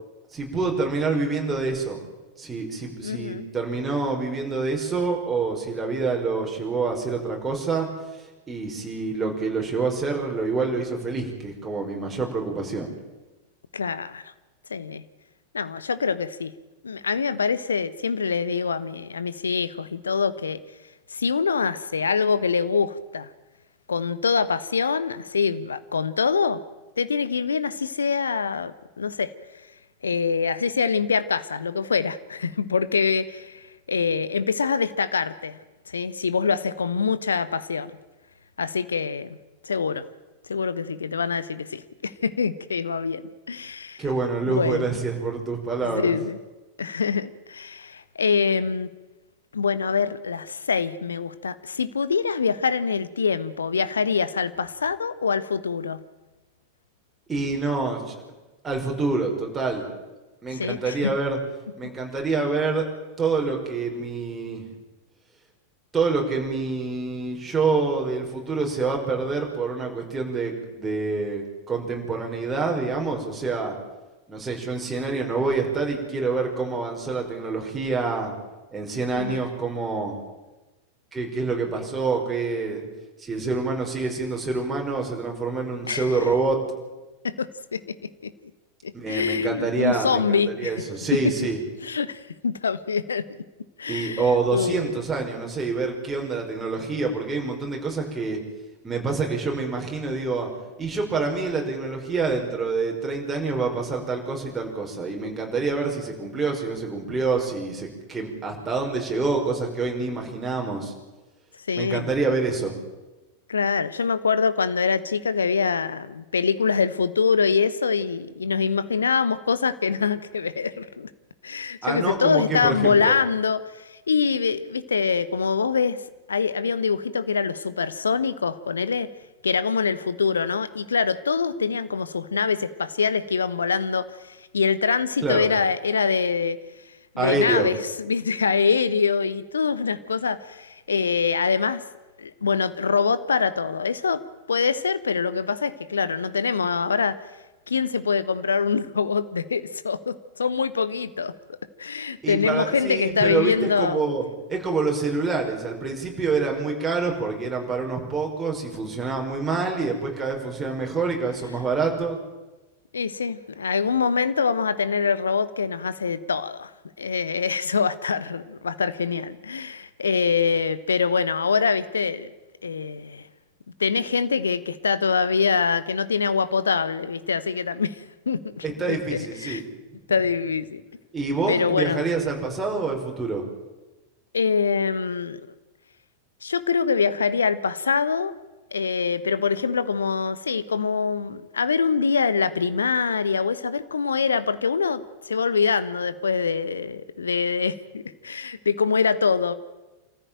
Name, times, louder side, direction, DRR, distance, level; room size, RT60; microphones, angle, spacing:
voice 1, 0.3-2.0 2.4-7.9 8.5-12.9 44.0-46.1 57.3-58.2 58.6-59.8 60.4-61.4 61.8-62.9 63.2-64.7 65.9-73.8 74.3-78.3 78.7-80.2 81.1-82.8 83.2-86.6 88.9-91.6 93.9-98.4 98.8-100.5 100.8-110.9 111.8-112.8 121.8-123.1 135.2-135.5 137.2-137.7 152.2-162.2 178.6-179.6 181.1-183.4, right 4 dB, 15° right, 0 dB, 5.6 m, -27 dB
voice 2, 3.0-3.4 13.7-14.2 14.7-15.0 15.5-16.5 16.8-20.6 21.1-23.3 23.9-26.6 27.0-29.3 30.0-35.6 35.9-37.9 38.6-39.4 39.6-40.0 40.5-43.2 43.5-44.0 44.5-44.9 45.8-46.4 46.8-48.9 49.5-56.0 60.5-61.1 79.1-79.5 85.9-86.1 87.2-87.8 88.2-88.3 88.8-90.7 91.8-93.2 93.8-94.9 111.7-112.1 113.5-121.1 121.4-126.0 126.3-129.1 129.4-136.6 137.1-141.8 142.2-144.2 144.5-147.2 147.7-151.3 151.8-154.1 162.9-166.7 167.0-172.3 172.6-173.3 173.8-179.6 180.1-180.8 181.5-182.0 184.3-185.4 186.4-188.3 188.7-199.5, left 5 dB, 70° left, 15 dB, 1.0 m, -24 dB
26.5 x 14.5 x 9.1 m, 1.1 s
figure-of-eight pair, 90°, 0 cm